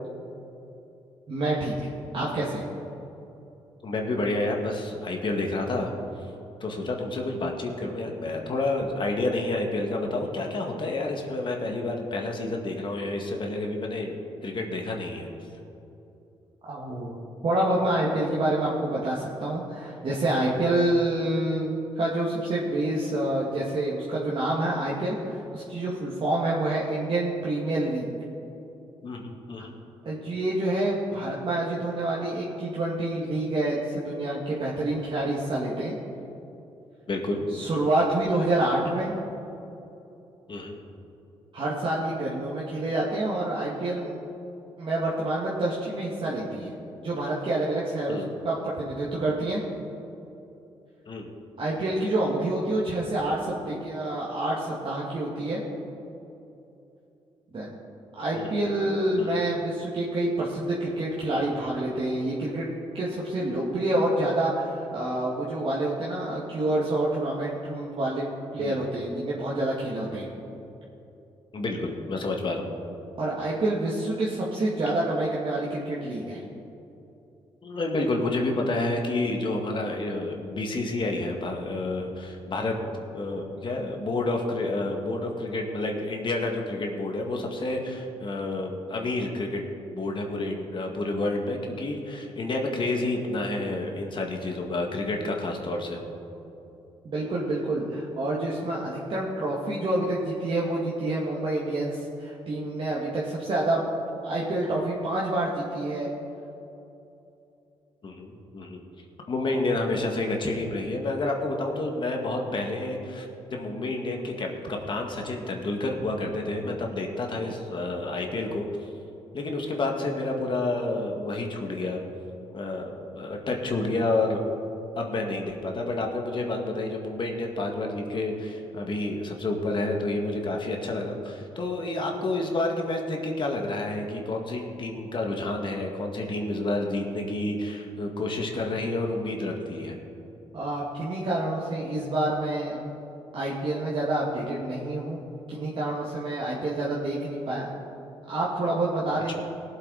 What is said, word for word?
मैं ठीक। आप कैसे हैं? मैं भी बढ़िया यार, बस आईपीएल देख रहा था तो सोचा तुमसे कुछ बातचीत करूं यार। मैं थोड़ा आइडिया नहीं है आईपीएल का, बताओ क्या क्या होता है यार इसमें। मैं पहली बार पहला सीजन देख रहा हूँ यार, इससे पहले कभी मैंने क्रिकेट देखा नहीं है। आ, वो थोड़ा बहुत मैं आईपीएल के बारे में आपको बता सकता हूँ। जैसे आईपीएल का जो सबसे बेस, जैसे उसका जो नाम है आईपीएल, उसकी जो फुल फॉर्म है वो है इंडियन प्रीमियर लीग। हम्म हम्म। जी, ये जो है भारत में आयोजित होने वाली एक टी ट्वेंटी लीग है जिससे दुनिया के बेहतरीन खिलाड़ी हिस्सा लेते हैं। बिल्कुल। शुरुआत हुई दो हज़ार आठ में। हम्म। हर साल ये गर्मियों में खेले जाते हैं और आईपीएल में वर्तमान में दस टीमें हिस्सा लेती हैं जो भारत के अलग अलग शहरों हम्म का प्रतिनिधित्व करती हैं। हम्म। आईपीएल की जो अवधि होती है वो छह से आठ सप्ताह की अ, आठ सप्ताह की होती है। देन हम्म आईपीएल हम्म। में विश्व के कई प्रसिद्ध क्रिकेट खिलाड़ी भाग लेते हैं। ये क्रिकेट के सबसे लोकप्रिय और ज्यादा अ, वो जो वाले होते हैं ना, क्यूअर्स और टूर्नामेंट वाले प्लेयर होते हैं जिन्हें बहुत ज्यादा खेले होते हैं। बिल्कुल, मैं समझ पा रहा और आईपीएल विश्व की सबसे ज्यादा कमाई करने वाली क्रिकेट लीग है। हूँ। बिल्कुल, मुझे भी पता है कि जो हमारा बीसीसीआई है, भा, अ, भारत अ, क्या board of board of cricket, मतलब इंडिया का जो क्रिकेट बोर्ड है वो सबसे अ, अमीर क्रिकेट बोर्ड है पूरे अ, पूरे वर्ल्ड में, क्योंकि इंडिया में क्रेज ही इतना है इन सारी चीज़ों का, क्रिकेट का खास तौर से। बिल्कुल बिल्कुल। और जो इसमें अधिकतम ट्रॉफी जो अभी तक जीती है वो जीती है मुंबई इंडियंस टीम ने। अभी तक सबसे ज्यादा आईपीएल ट्रॉफी पांच बार जीती है। हम्म हम्म। मुंबई इंडियन हमेशा से एक अच्छी टीम रही है। मैं अगर आपको बताऊं तो मैं बहुत पहले, जब मुंबई इंडियन के कैप कप्तान सचिन तेंदुलकर हुआ करते थे, मैं तब देखता था इस आईपीएल को। लेकिन उसके बाद से मेरा पूरा वही छूट गया, टच छूट गया, और अब मैं नहीं देख पाता। बट आपने मुझे बात बताई, जो मुंबई इंडियन पांच बार जीत के अभी सबसे ऊपर है, तो ये मुझे काफ़ी अच्छा लगा। तो ये आपको इस बार की मैच देख के क्या लग रहा है कि कौन सी टीम का रुझान है, कौन सी टीम इस बार जीतने की अ, कोशिश कर रही है और उम्मीद रखती है? आ, किन्हीं कारणों से इस बार मैं आईपीएल में ज्यादा अपडेटेड नहीं हूँ। किन्हीं कारणों से मैं आईपीएल ज्यादा देख नहीं पाया। आप थोड़ा बहुत बता दें। अच्छा।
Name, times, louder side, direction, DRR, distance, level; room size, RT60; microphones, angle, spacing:
voice 1, 1.3-2.7 16.6-28.1 30.1-35.9 37.5-39.1 41.5-44.2 44.8-46.7 47.0-49.6 51.6-55.6 57.5-57.7 58.1-68.3 68.5-70.3 73.2-76.4 97.0-103.8 104.2-106.1 109.4-109.6 140.5-142.8 143.3-145.2 145.5-147.7 148.3-149.3, right 1 dB, 55° right, -5 dB, 2.0 m, -27 dB
voice 2, 3.8-5.9 6.6-15.3 29.0-29.7 37.1-37.5 40.5-40.7 48.1-48.3 51.1-51.3 58.4-58.6 59.2-59.4 68.6-68.7 71.5-72.6 77.6-82.8 83.1-89.6 89.9-96.0 108.0-108.8 109.3-113.3 113.5-118.7 119.3-122.0 122.5-124.4 125.0-140.0 149.3-149.4, left 2 dB, 50° left, 2 dB, 1.9 m, -29 dB
18.0 x 8.0 x 4.1 m, 2.8 s
supercardioid pair, 65°, 11 cm